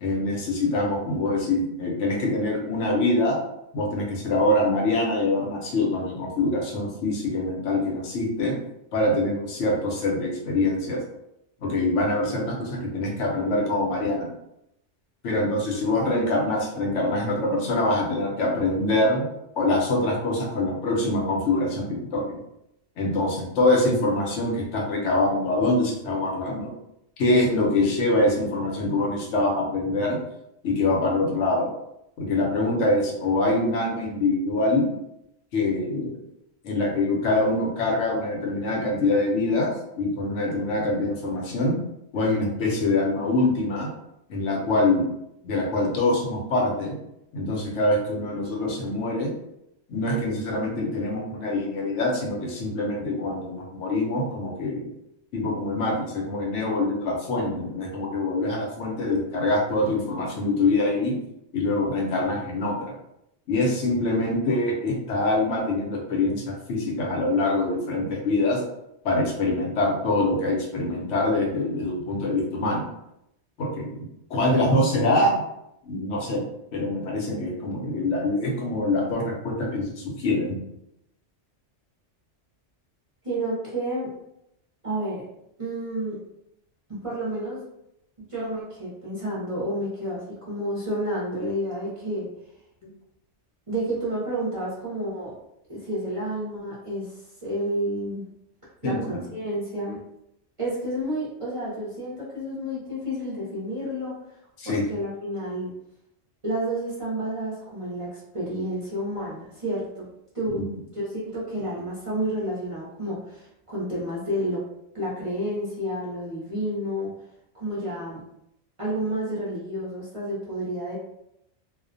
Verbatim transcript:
eh, necesitamos, como vos decís, eh, tenés que tener una vida, vos tenés que ser ahora Mariana y haber nacido con la configuración física y mental que naciste para tener un cierto set de experiencias. Ok, van a haber ciertas cosas que tenés que aprender como Mariana. Pero entonces si vos reencarnás, reencarnás en otra persona, vas a tener que aprender o las otras cosas con la próxima configuración que te toque. Entonces, toda esa información que estás recabando, ¿a dónde se está guardando? ¿Qué es lo que lleva esa información que vos necesitabas aprender y que va para el otro lado? Porque la pregunta es, o hay un alma individual que, en la que cada uno carga una determinada cantidad de vidas y con una determinada cantidad de información, o hay una especie de alma última en la cual, de la cual todos somos parte. Entonces cada vez que uno de nosotros se muere, no es que necesariamente tenemos una linealidad, sino que simplemente cuando nos morimos, como que, tipo como el Matrix, es como que Neo volviendo a la fuente, es como que volvés a la fuente, descargas toda tu información de tu vida ahí y luego reencarnas en otra. Y es simplemente esta alma teniendo experiencias físicas a lo largo de diferentes vidas para experimentar todo lo que hay que experimentar desde, desde un punto de vista humano. Porque ¿cuál de las dos será? No sé, pero me parece que es como, que la, es como las dos respuestas que se sugieren. Sino que, a ver, mmm, por lo menos yo me quedé pensando o me quedó así como sonando la idea de que, de que tú me preguntabas como si es el alma, es el, la conciencia. Es que es muy, o sea, yo siento que eso es muy difícil definirlo, porque sí, al final las dos están basadas como en la experiencia humana, ¿cierto? Tú, yo siento que el alma está muy relacionado como con temas de lo, la creencia, lo divino, como ya algo más religioso, hasta se podría de-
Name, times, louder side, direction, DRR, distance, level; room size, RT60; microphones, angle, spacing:
voice 1, 0.0-3.4 3.7-8.5 8.9-11.0 11.6-14.3 15.2-19.3 19.6-22.4 23.0-26.7 27.2-30.2 30.6-31.7 32.2-34.9 35.5-36.2 36.6-41.8 42.1-43.9 44.3-45.1 45.4-46.9 47.3-49.3 49.9-54.9 55.3-61.1 61.5-62.9 63.5-68.6 69.0-72.8 73.6-75.4 75.8-76.4 76.7-80.6 98.8-99.2 104.6-104.8, left 2 dB, 80° left, -1 dB, 1.0 m, -24 dB
voice 2, 83.2-84.1 84.8-85.2 85.6-86.2 87.0-87.6 88.3-92.3 93.7-95.3 95.7-98.2 98.8-100.0 100.6-104.2 104.6-105.7 106.4-110.0 110.3-110.6 110.9-114.6 114.9-117.1 117.5-118.2 118.8-121.0, right 1 dB, 35° right, -8 dB, 0.6 m, -30 dB
2.4 x 2.1 x 2.5 m, 0.82 s
omnidirectional pair, 1.2 m